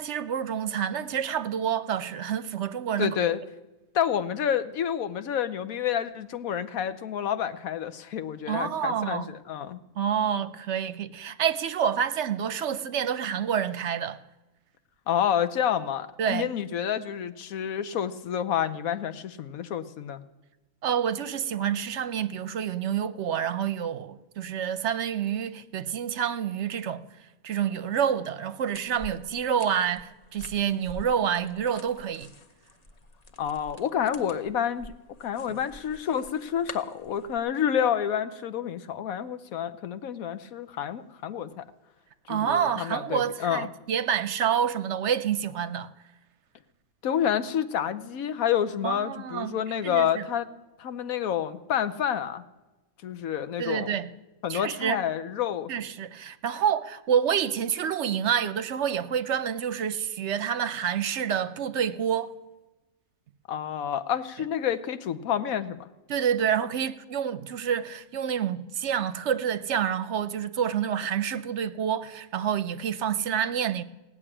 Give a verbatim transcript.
其实不是中餐，那其实差不多，倒是很符合中国人的口味。对对，但我们这，因为我们这牛逼未来是中国人开，中国老板开的，所以我觉得还算是哦嗯。哦，可以可以。哎，其实我发现很多寿司店都是韩国人开的。哦，这样吗？那对，你觉得就是吃寿司的话，你一般喜欢吃什么的寿司呢？呃，我就是喜欢吃上面，比如说有牛油果，然后有就是三文鱼，有金枪鱼这种这种有肉的，然后或者是上面有鸡肉啊，这些牛肉啊、鱼肉都可以。哦，我感觉我一般，我感觉我一般吃寿司吃的少，我可能日料一般吃的都很少。我感觉我喜欢，可能更喜欢吃韩韩国菜，就是哦，他们对，韩国菜嗯，铁板烧什么的，我也挺喜欢的。对，我喜欢吃炸鸡，还有什么，就比如哦，说那个是是是，他他们那种拌饭啊，就是那对对种对，很多确实菜肉。确实。然后我我以前去露营啊，有的时候也会专门就是学他们韩式的部队锅。啊啊，是那个可以煮泡面是吗？对对对，然后可以用就是用那种酱，特制的酱，然后就是做成那种韩式部队锅，然后也可以放辛拉面那种。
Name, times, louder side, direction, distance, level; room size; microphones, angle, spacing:
voice 1, 0.0-3.2 8.5-9.3 10.0-14.2 16.2-16.5 20.8-27.0 27.4-32.3 42.3-45.9 48.8-49.6 49.8-50.2 53.6-54.1 54.5-55.0 55.7-62.3 66.1-73.8, right 8 dB, 65° right, 0.9 m, -28 dB
voice 2, 3.0-3.4 3.9-9.8 15.1-20.2 33.4-34.9 35.2-41.6 42.3-43.7 47.0-50.5 50.8-52.4 53.0-54.0 54.4-55.7 63.5-65.9, left 9 dB, 85° left, 1.3 m, -29 dB
sound 1, 28.7-37.4, left 2 dB, 35° left, 0.8 m, -47 dB
17.5 x 6.9 x 9.9 m
omnidirectional pair, 1.4 m